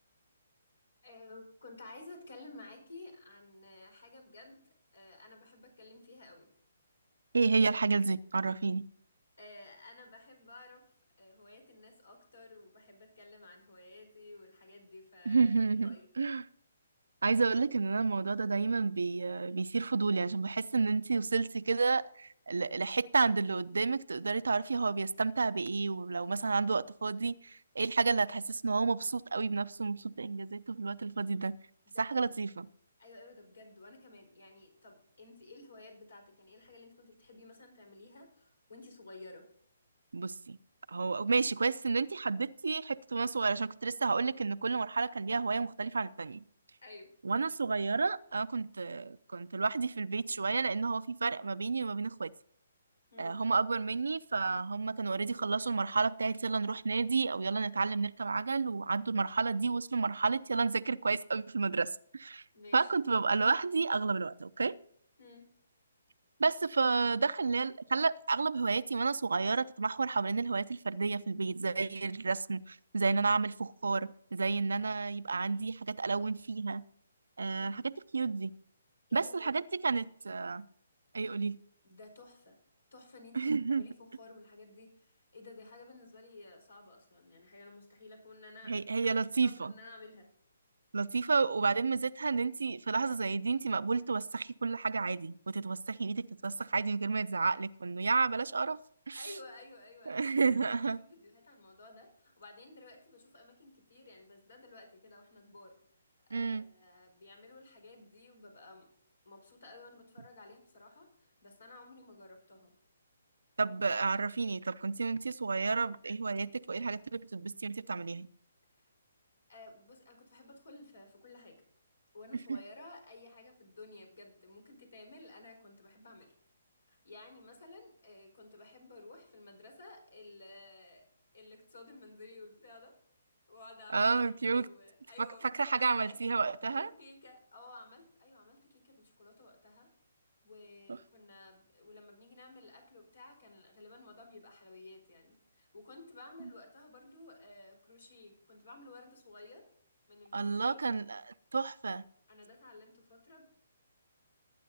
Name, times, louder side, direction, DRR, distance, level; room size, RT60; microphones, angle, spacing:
voice 1, 1.0-4.6 4.9-6.5 9.4-10.8 11.2-16.1 31.8-32.3 33.0-39.4 46.8-47.1 53.1-53.4 62.5-62.9 65.2-65.4 77.6-77.7 79.1-79.5 81.8-82.5 82.9-88.7 89.1-90.3 99.1-100.6 101.0-105.7 106.3-108.9 109.2-112.7 118.7-118.9 119.5-121.6 122.1-126.3 126.9-131.0 131.3-132.9 133.5-134.1 134.4-136.2 136.8-139.9 140.4-149.6 150.1-150.8 152.3-153.4, left 2 dB, 85° left, 4 dB, 5.0 m, -53 dB
voice 2, 7.3-8.9 15.3-16.5 17.2-31.6 32.0-32.7 40.1-40.6 40.9-46.4 47.2-52.3 53.2-62.4 62.7-64.7 66.4-76.8 77.4-78.5 79.1-80.7 81.1-81.6 83.3-83.8 88.7-89.7 90.9-98.8 99.1-99.3 100.1-101.0 106.3-106.6 113.6-118.3 122.5-122.6 133.9-134.7 135.2-136.9 150.3-152.1, right 4 dB, 90° right, 16 dB, 0.5 m, -31 dB
18.5 x 9.3 x 2.8 m, 0.64 s
hypercardioid pair, 160°, 0 cm